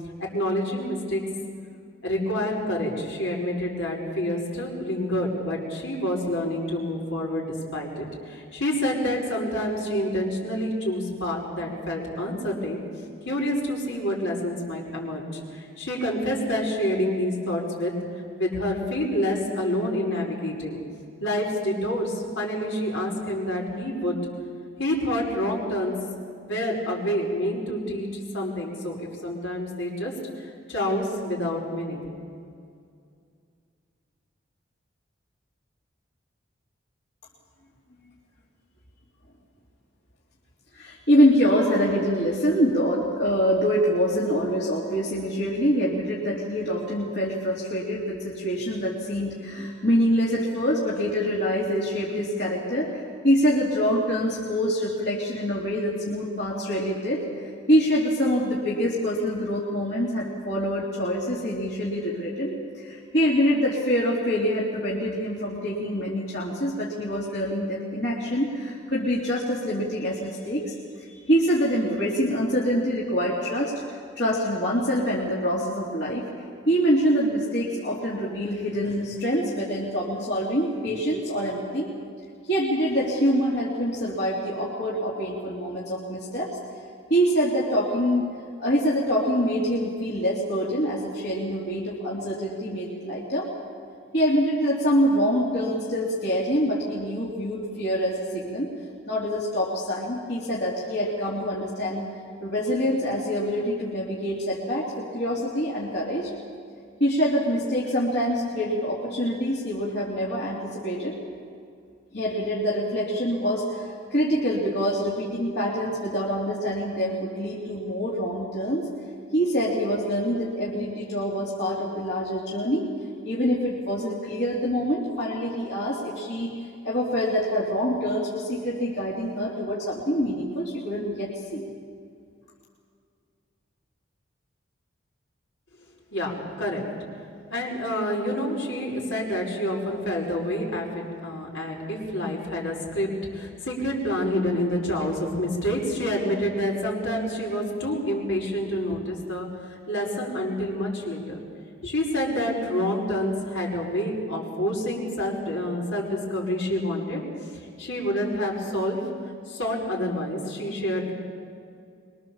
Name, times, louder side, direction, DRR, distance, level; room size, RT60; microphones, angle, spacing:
voice 1, 0.2-1.2 2.0-12.8 13.2-15.2 15.5-17.9 18.4-20.8 21.2-24.2 24.8-25.9 26.4-28.1 28.3-30.1 30.7-32.1 136.1-136.3 136.6-136.8 137.5-151.4 151.8-157.3 157.8-159.0 159.5-161.1, left 1 dB, 80° left, -2 dB, 5.8 m, -28 dB
voice 2, 40.7-76.3 76.7-81.9 82.4-86.6 87.1-88.3 88.6-93.5 94.1-98.7 99.1-102.1 102.4-106.3 107.0-111.2 112.1-118.9 119.3-122.9 123.2-126.5 126.8-131.6, equal, 55° left, -6 dB, 3.5 m, -25 dB
24.5 x 23.0 x 7.4 m, 2.2 s
head